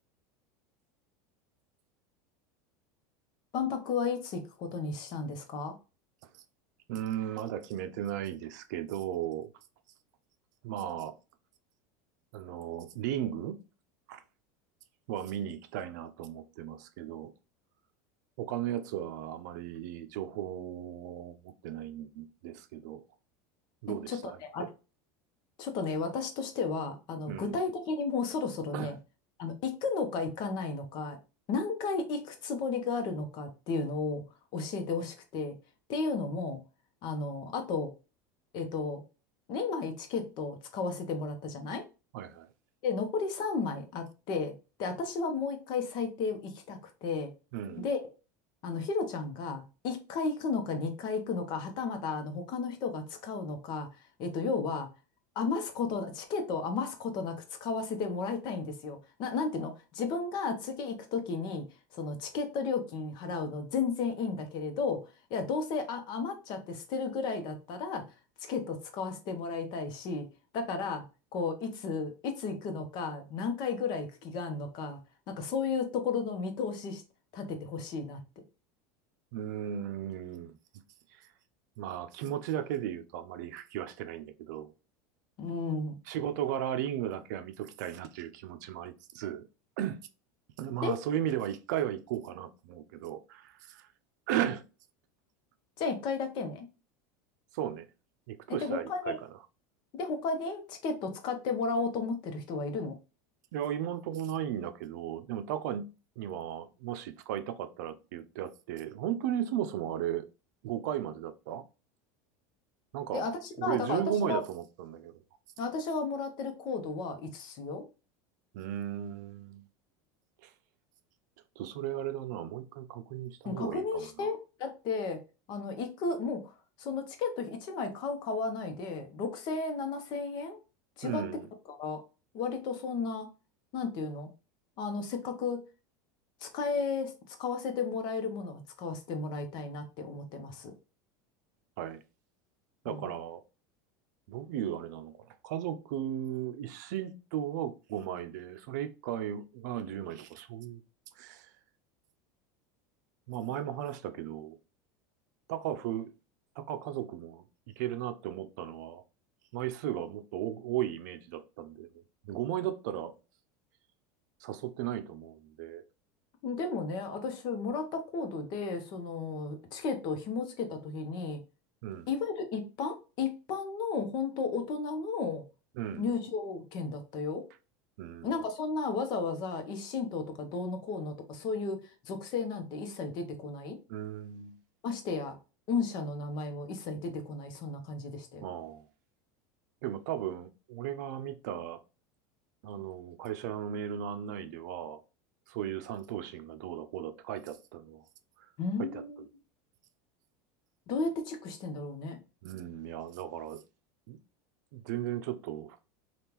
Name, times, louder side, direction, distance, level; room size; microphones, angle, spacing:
voice 1, 3.5-5.8 23.9-24.7 25.6-29.0 29.4-31.2 31.5-34.2 34.5-35.6 35.9-36.6 37.0-37.9 38.5-39.0 39.5-41.8 42.8-44.5 44.8-47.3 47.8-48.0 48.6-53.9 54.2-54.9 55.4-61.7 61.9-65.0 65.3-68.0 68.4-70.3 70.5-71.0 71.3-75.0 75.3-77.0 77.3-78.2 85.4-86.0 90.8-91.0 95.8-96.7 98.5-99.2 99.9-103.0 113.1-114.0 114.3-114.4 115.6-117.8 123.4-125.2 125.5-126.5 126.8-130.6 131.0-131.2 131.7-132.0 132.3-133.3 133.7-134.3 134.8-135.6 136.4-140.7 142.9-143.1 166.4-171.4 172.1-175.4 176.0-177.4 178.2-183.8 184.8-185.4 185.7-188.5 198.6-199.2 200.9-202.2, left 4 dB, 50° left, 0.9 m, -33 dB
voice 2, 6.9-9.5 10.6-11.1 12.3-13.6 14.1-14.2 15.1-17.3 18.4-23.0 23.8-24.7 27.3-27.6 28.7-28.9 42.1-42.5 47.5-47.9 79.3-80.6 81.1-81.3 81.8-84.7 86.1-89.5 89.8-90.0 90.6-93.9 94.3-94.6 97.5-97.9 98.3-99.2 103.5-105.9 106.2-110.3 110.6-111.6 112.9-113.3 113.6-115.2 118.5-119.7 120.4-120.5 121.6-124.3 131.0-131.5 141.8-142.0 142.8-143.4 144.3-150.8 151.2-151.5 153.3-154.6 155.5-156.1 156.6-159.0 159.5-161.9 162.2-163.1 164.4-165.8 171.8-172.1 175.7-176.1 178.0-178.3 183.9-184.6 188.4-188.9 189.8-191.8 192.6-195.0 195.5-198.0 198.4-198.5 198.8-199.0 202.4-203.6 204.1-204.2 204.7-205.8, right 11 dB, 75° right, 0.5 m, -36 dB
3.5 x 2.4 x 2.9 m
supercardioid pair, 125°, 10 cm